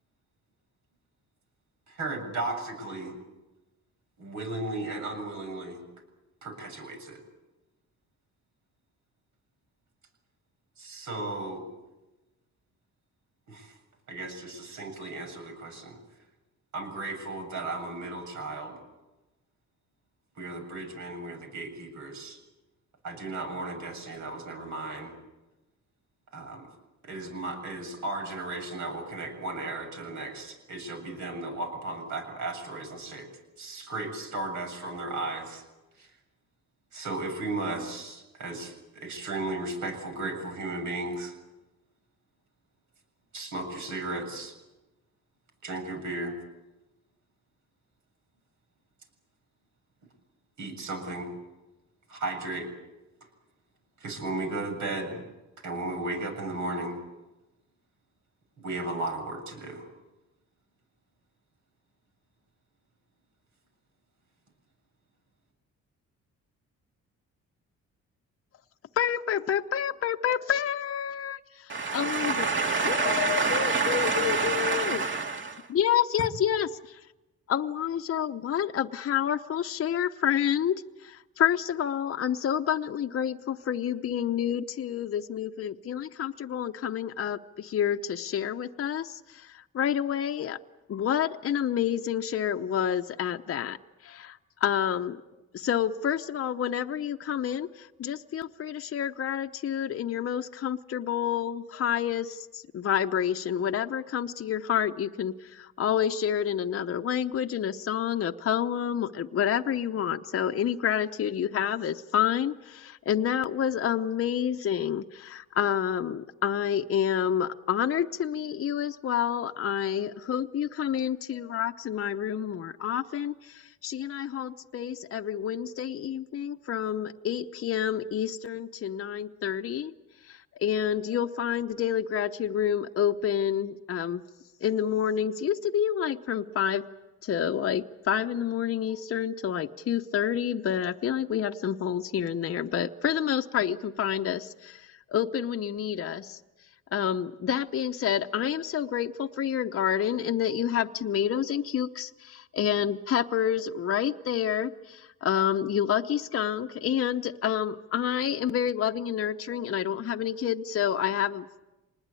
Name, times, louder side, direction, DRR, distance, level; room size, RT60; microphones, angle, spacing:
voice 1, 1.9-3.2 4.2-5.8 6.4-7.2 10.8-11.6 13.5-13.8 14.1-16.0 16.7-18.8 20.4-22.4 23.0-25.2 26.3-26.7 27.0-33.3 33.6-35.6 36.0-36.1 36.9-41.3 43.3-44.6 45.6-46.4 50.6-51.4 52.1-52.7 54.0-55.2 55.6-57.0 58.6-59.9, right 2 dB, 70° right, 5 dB, 7.3 m, -35 dB
voice 2, 69.0-72.5 72.8-75.0 75.7-77.0 77.5-90.6 90.9-93.8 94.0-95.2 95.5-129.9 130.3-134.2 134.6-136.8 137.2-146.4 146.9-161.6, left 9 dB, 50° left, 6 dB, 0.8 m, -28 dB
voice 3, 71.7-75.7, right 4 dB, 40° right, 4 dB, 2.7 m, -27 dB
25.5 x 20.5 x 8.4 m, 1.1 s
cardioid pair, 90°, 30 cm